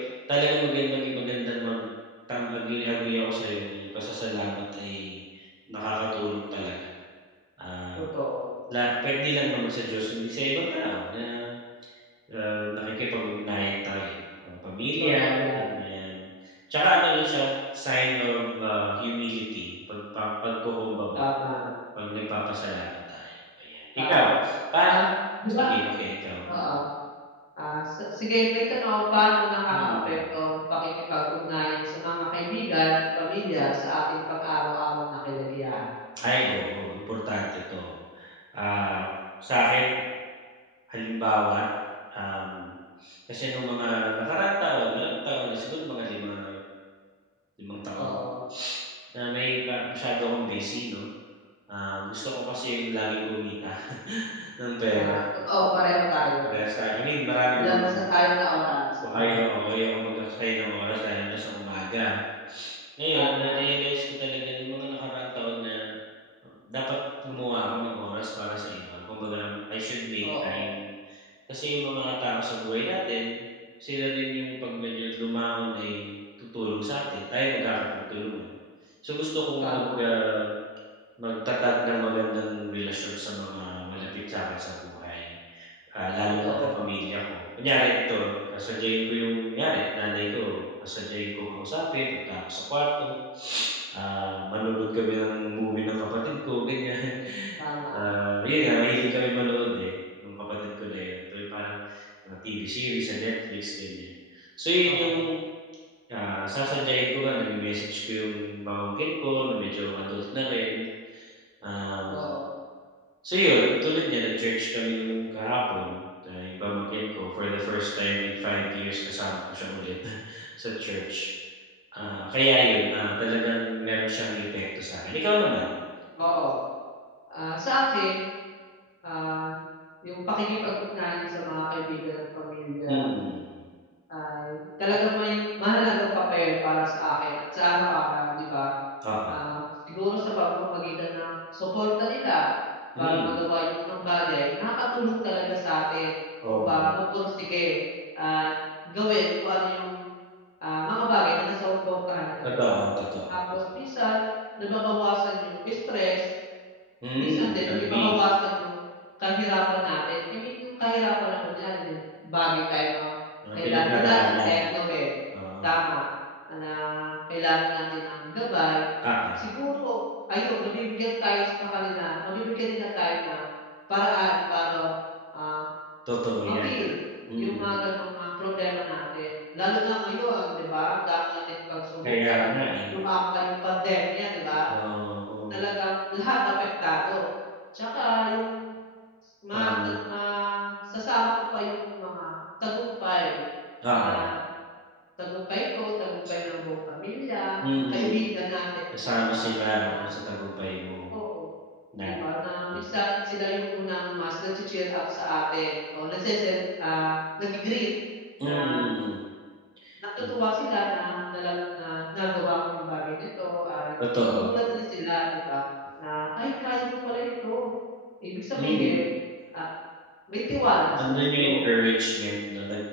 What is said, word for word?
Talagang magandang maganda naman tam agree-agree ako sa'yo yung pasasalamat ay nakakatulong talaga. Um, Totoo. la pe hindi lang naman sa Diyos kundi sa ibang tao na, ah, nakikipag-ugnayan tayo, mga pamilya, Totoo. ganyan. Tsaka ano rin siya, sign of, ah, humility, pagpa pagkukumbaba, Tama. 'pag nagpapasalamat tayo, ayan. Ikaw, Tama. paano Ah, 'di ba sige, okey ikaw, oo. mm. Ah, sa sige may tanong ako, paano Mm. nakakaapekto ang pakikipag-ugnayan sa mga kaibigan at pamilya sa ating pang-araw-araw na kalagayan? Ay oo, importante 'to. Ah, sa'kin halimbawa, um, kasi nung mga nakaraang taon, maraming taon na siguro mga lima limang taon Oo. na may ka masyado akong busy 'no. Ah, gusto ko kasi yung laging kumita ng pera. Ah, totoo pareho tayo. Parehas tayo, I mean marami Walang namang nasasayang na oras, o oo. ayaw oo, ayokong mag-aksaya ng oras lalo na sa umaga. Ngayon Tama. na-realize ko talaga nung mga nakaraang taon na dapat gumawa ako ng oras para sa iba. Kumbaga I should make Oo. time. Kasi yung mga tao sa buhay natin, sila din yung 'pag medyo lumahon ay tutulong sa'tin, tayo magkakapagtulungan. So gusto kong mag, Tama. ah, magtatag ng magandang relasyon sa mga malapit sa'kin sa buhay, ah, lalo na sa Totoo. pamilya ko. Kunyari ito, sasadyain ko yung kunyari nanay ko, sasadyain kong kausapin, punta ako sa kwarto, ah, manonood kami ng movie ng kapatid ko, ganyan. Tama. Ah, yun nga mahilig kami manood, eh, nung kapatid ko na yun. Ito yung parang mga T V series sa Netflix, ganyan. So yun yung, Oo. ah, sasadyain ko nga name-message ko yung pamangkin ko na medyo adult na rin. Um, Oo. so yun, tulad niyan nag-church kami nung kahapon, ah, yung pamangkin ko for the first time in five years kasama ko siya ulit sa church. Ah, kaya yun, ah, talagang meron siyang epekto sa'kin. Ikaw naman? Oo. Ah, sa akin, ah, yung pakikipag-ugnayan sa mga kaibigan at pamilya Mm. ay talagang may mahalagang papel para sa akin at sa araw-araw, 'di ba? Oo. Ah, siguro sa pamamagitan ng suporta nila para Hmm. magawa yung isang bagay, nakakatulong talaga sa'tin Oo. upang magpursige at gawin kung ano yung, ah, mga bagay na nasusuportahan niya, 'di ba? Totoo, totoo. Tapos minsan nababawasan yung stress, minsan Hmm, din agree. nababawasan yung kahirapan natin. I mean yung kahirapan na kunyari may bagay tayo na Mga kaila kailangan pinagdaraanan. tayong gawin, Oo. tama, na kailangan natin ng gabay. Oo. Siguro ayun nabibigyan tayo sa kanila nabibigyan nila tayo ng paraan para, ah, Totoo yan. ma-feel yung Mm. mga gano'ng mga problema natin. Lalo na ngayon 'di ba, ang dami nating Kaya pagsubok, nga, eh. lumaki pa yung pandemya 'di ba? Oo. Talagang lahat apektado. Tsaka yung Tama. mada masasama ko pa yung mga tagumpay Oo. na tagumpay ko, tagumpay ng buong pamilya, ng Mm. kaibigan natin Kasama na sila, oo, na sa tagumpay mo. oo, 'di Na ba, na mm. minsan sila yung unang mas nagche-cheer up sa atin o nagse-cel ah, naggi-greet na Mm. Hmm. natutuwa sila na nalag na nagawa ko yung bagay na 'to at Totoo. nagugulat din sila 'di ba, na, "Ay kaya mo pala ito." Ibig Mm. sabihin, ah, may tiwala sila Andun yung sa'yo. encouragement na nag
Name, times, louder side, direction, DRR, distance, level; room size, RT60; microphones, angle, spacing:
voice 1, 0.3-1.9 2.3-6.9 7.6-8.1 8.7-11.6 12.3-21.2 21.9-24.3 24.7-24.9 25.6-26.8 29.7-30.1 36.2-39.1 39.4-39.9 40.9-41.7 42.1-42.7 43.0-46.6 47.6-48.2 48.5-48.8 49.1-51.1 51.7-55.3 56.4-57.9 59.1-62.2 62.5-66.0 66.7-67.0 67.2-71.2 71.5-73.4 73.8-78.5 79.0-80.6 81.2-97.6 97.9-99.9 100.2-105.4 106.1-111.3 111.6-112.4 113.2-121.3 121.9-125.8 132.9-133.7 139.0-139.4 142.9-143.3 146.4-146.9 152.4-153.4 157.0-158.1 163.4-164.6 165.3-165.7 169.0-169.4 176.1-176.8 177.3-177.7 182.0-182.9 184.7-185.6 189.5-190.0 193.8-194.2 196.3-196.4 197.6-198.2 198.9-201.1 201.9-202.1 202.7-202.8 208.4-209.2 209.8-210.3 214.0-214.5 218.5-219.0 221.0-222.8, right 1 dB, 20° right, -6 dB, 0.7 m, -28 dB
voice 2, 8.0-8.6 15.0-15.8 21.1-21.7 24.0-24.4 24.8-25.0 25.4-25.7 26.5-26.9 27.6-36.0 48.0-48.4 54.9-55.2 55.5-56.5 57.6-59.4 63.1-63.6 70.2-70.6 79.6-80.0 86.4-86.8 97.6-98.0 104.8-105.1 112.1-112.5 126.2-126.6 127.3-128.3 129.0-129.6 130.0-133.1 134.1-138.7 139.3-139.6 139.9-142.5 143.0-146.2 146.6-147.8 148.1-148.5 148.8-150.1 150.6-152.8 153.3-154.2 154.6-156.3 157.1-158.8 159.2-163.2 163.5-164.2 164.4-165.1 165.6-166.0 166.5-168.9 169.4-170.0 170.3-173.5 173.9-174.9 175.3-175.7 176.4-176.9 177.4-182.1 182.4-182.6 182.9-184.7 185.5-186.5 186.8-187.3 187.7-188.7 189.4-193.4 193.9-194.4 195.2-198.7 199.3-199.5 199.8-200.1 201.1-201.5 202.0-207.9 208.4-208.8 210.0-213.9 214.2-215.6 216.0-217.7 218.2-219.1 219.5-219.7 220.3-221.6, equal, 40° left, -8 dB, 0.9 m, -27 dB
3.3 x 2.7 x 2.7 m, 1.5 s
head